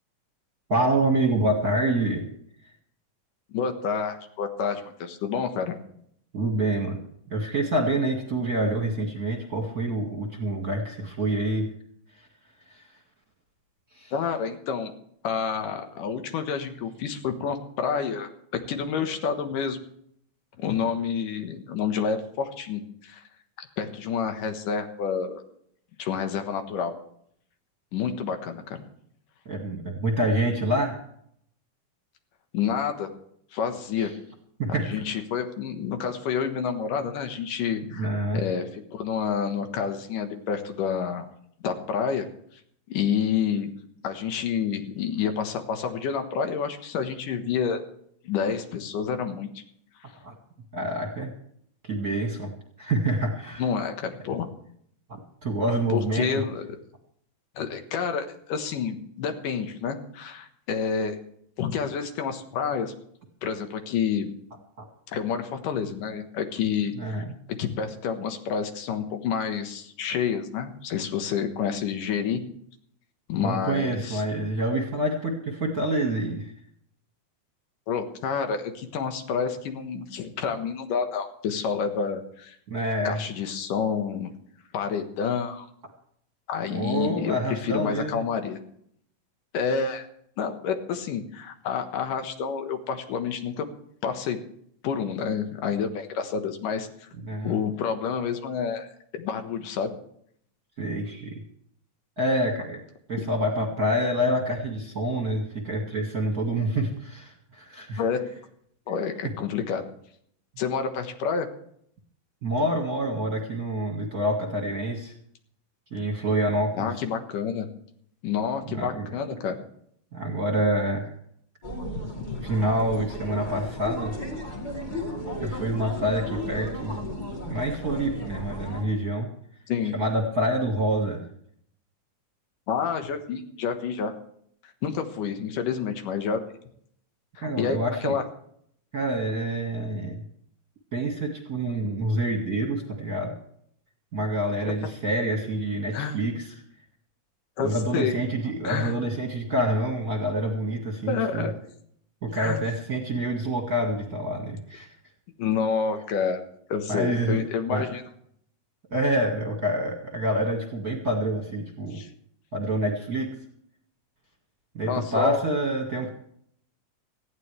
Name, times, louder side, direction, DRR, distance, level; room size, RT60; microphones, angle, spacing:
voice 1, 0.7-2.2 6.3-7.0 7.3-11.7 12.7-12.8 13.9-14.1 29.5-31.0 34.0-34.1 34.6-34.9 38.0-38.4 50.2-50.3 50.7-51.3 51.8-52.5 52.8-53.6 55.4-56.3 64.8-64.9 67.0-67.3 73.4-76.5 82.7-83.2 86.7-88.2 97.2-97.6 100.8-101.4 102.2-102.8 103.1-108.0 112.4-115.1 115.9-116.9 118.7-119.1 120.1-121.1 122.4-124.1 125.4-127.1 127.5-129.3 129.9-131.2 137.4-138.1 138.9-140.2 140.9-143.4 144.1-146.5 147.6-151.5 152.2-154.9 156.9-157.9 158.9-162.0 162.5-163.3 164.7-166.1, right 1 dB, 35° right, 1 dB, 1.9 m, -27 dB
voice 2, 3.5-5.8 14.1-14.9 15.2-18.3 18.7-19.8 20.6-23.2 23.8-25.4 26.0-26.9 27.9-28.8 32.5-33.1 33.5-34.1 34.7-41.3 41.6-42.3 42.9-43.7 44.0-47.8 48.2-49.6 53.6-54.5 55.9-56.8 57.6-61.2 61.6-62.9 63.4-64.3 65.1-67.2 67.6-72.4 73.3-74.2 77.9-82.6 83.0-84.3 84.7-85.7 86.5-88.6 89.5-90.1 90.4-93.7 94.0-94.4 94.8-97.1 97.4-98.9 99.1-99.9 108.0-108.3 108.9-109.9 110.6-111.5 116.7-117.7 118.2-119.6 121.8-121.9 122.3-122.4 129.7-129.9 132.7-134.1 134.8-136.4 137.4-138.2 144.8-144.9 145.9-146.2 147.6-148.1 148.6-149.0 151.1-151.5 152.3-152.6 155.4-156.4 156.7-158.0 161.9-162.1 164.9-165.4, left 6 dB, 80° left, 6 dB, 2.9 m, -29 dB
sound 1, 121.6-128.9, left 1 dB, 20° left, 1.4 m, -34 dB
18.5 x 14.5 x 3.4 m, 0.66 s
omnidirectional pair, 3.8 m